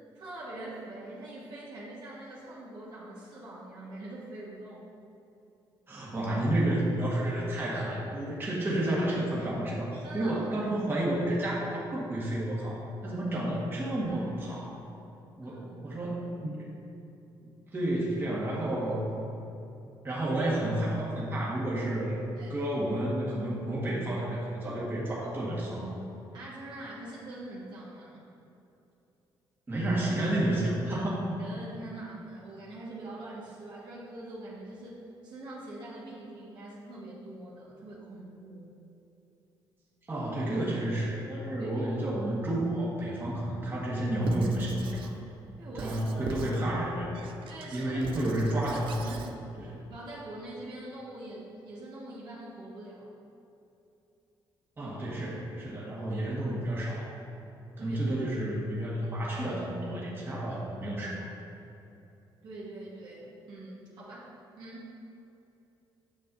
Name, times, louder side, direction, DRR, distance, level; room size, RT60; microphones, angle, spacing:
voice 1, 0.1-4.9 10.0-10.7 13.1-13.2 13.8-14.6 15.4-15.6 15.9-16.0 22.3-22.6 26.3-28.3 31.4-38.7 41.6-41.7 45.6-46.4 47.5-48.3 48.9-49.3 49.6-53.1 57.8-58.0 62.4-64.9, right 1 dB, 60° right, -7 dB, 1.5 m, -44 dB
voice 2, 5.9-14.8 15.4-16.7 17.4-19.1 20.0-22.2 22.5-25.9 29.7-31.3 40.1-45.1 45.8-47.1 47.7-49.0 49.6-49.8 54.8-57.0 57.8-61.2, right 1 dB, 25° right, -5 dB, 1.5 m, -31 dB
Squeak / Writing, 44.2-45.2 45.8-46.7 47.1-49.4, right 6 dB, 80° right, 0.5 m, -42 dB
8.7 x 7.0 x 2.7 m, 2.8 s
cardioid pair, 115°, 9 cm